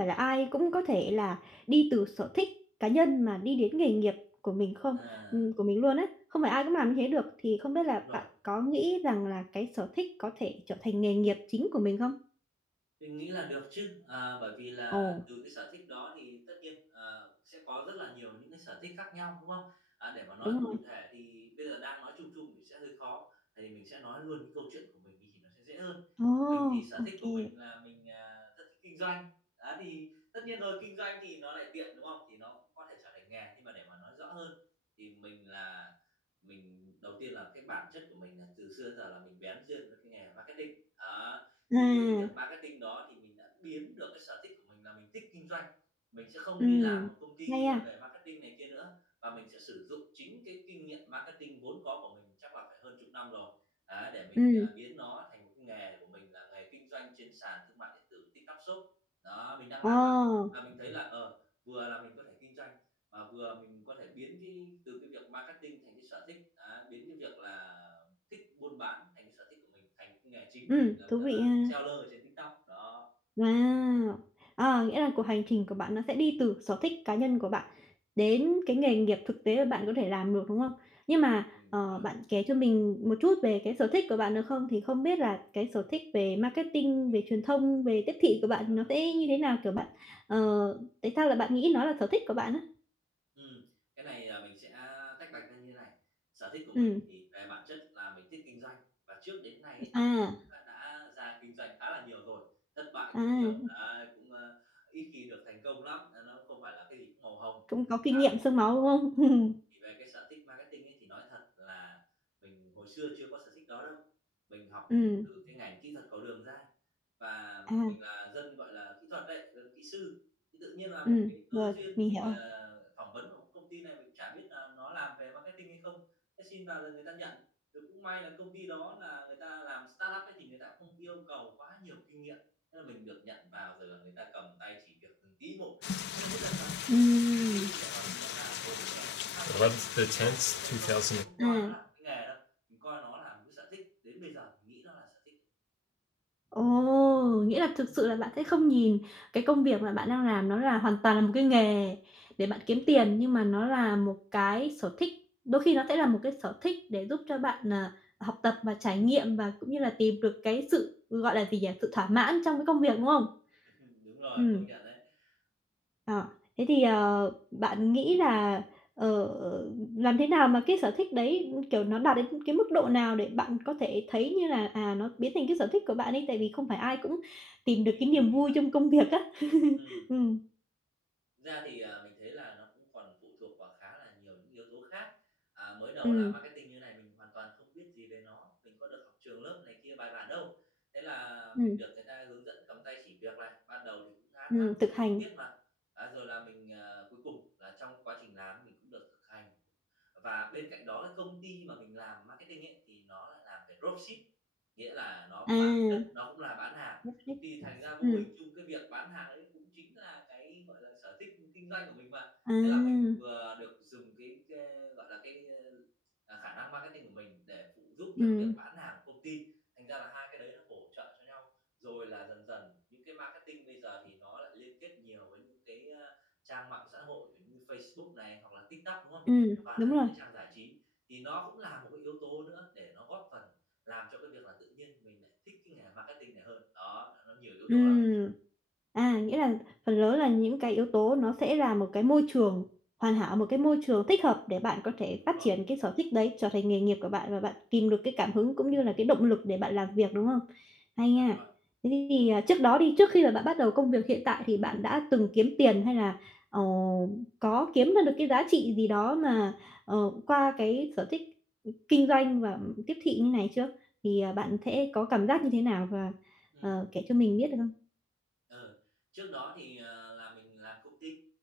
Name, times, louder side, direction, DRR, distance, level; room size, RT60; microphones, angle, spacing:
voice 1, 0.0-2.5 2.8-4.2 4.4-5.0 5.3-8.0 8.5-12.1 14.9-15.2 20.5-20.8 26.2-27.5 41.7-42.3 46.6-47.1 47.5-47.8 54.4-54.7 59.8-60.5 70.7-71.7 73.4-74.2 74.6-77.7 78.2-80.7 81.1-81.5 81.7-92.6 96.8-97.0 99.9-100.4 103.1-103.7 107.7-109.5 114.9-115.2 117.7-118.0 121.1-121.7 122.0-122.4 136.9-137.7 141.4-141.7 146.6-155.1 155.5-157.9 158.2-163.3 164.4-164.6 166.1-166.3 166.6-168.6 169.0-180.4 186.0-186.3 191.6-191.8 194.5-195.2 205.5-206.0 208.0-208.2 212.5-213.2 218.2-218.5 229.3-230.1 237.7-238.3 238.9-242.7 243.0-251.4 251.8-261.2 261.6-263.7 264.0-266.1 266.6-267.7, left 1 dB, 5° right, 6 dB, 0.6 m, -28 dB
voice 2, 4.9-5.5 7.9-8.2 13.0-26.0 26.5-29.3 29.6-34.5 35.0-35.9 36.4-40.7 41.0-45.7 46.1-48.9 49.2-53.5 53.9-58.8 59.2-60.1 60.5-61.3 61.7-62.8 63.1-73.1 81.5-82.1 88.7-88.9 93.4-93.6 94.0-95.9 96.3-98.8 99.1-99.9 100.5-102.4 102.8-107.6 108.1-108.3 108.7-108.9 109.8-112.0 112.4-114.0 114.5-116.7 117.2-120.1 120.6-126.0 126.4-127.4 127.7-132.4 132.7-135.7 136.2-136.7 137.4-142.4 142.7-145.1 163.8-165.3 177.9-178.5 179.8-180.0 181.4-185.1 185.5-190.5 190.9-194.8 195.2-195.5 196.0-199.5 200.0-204.2 204.8-207.0 207.4-212.3 212.6-215.8 216.3-219.5 219.8-221.5 221.8-226.1 226.4-229.3 229.6-230.7 231.1-233.4 233.9-238.0 245.2-245.5 251.2-251.5 266.5-266.8 268.5-268.7 269.1-271.1, right 2 dB, 55° right, -7 dB, 4.1 m, -46 dB
Rain Fountain Splashes Close, 135.8-141.2, left 7 dB, 55° left, 0.4 m, -33 dB
7.2 x 6.1 x 5.1 m, 0.40 s
head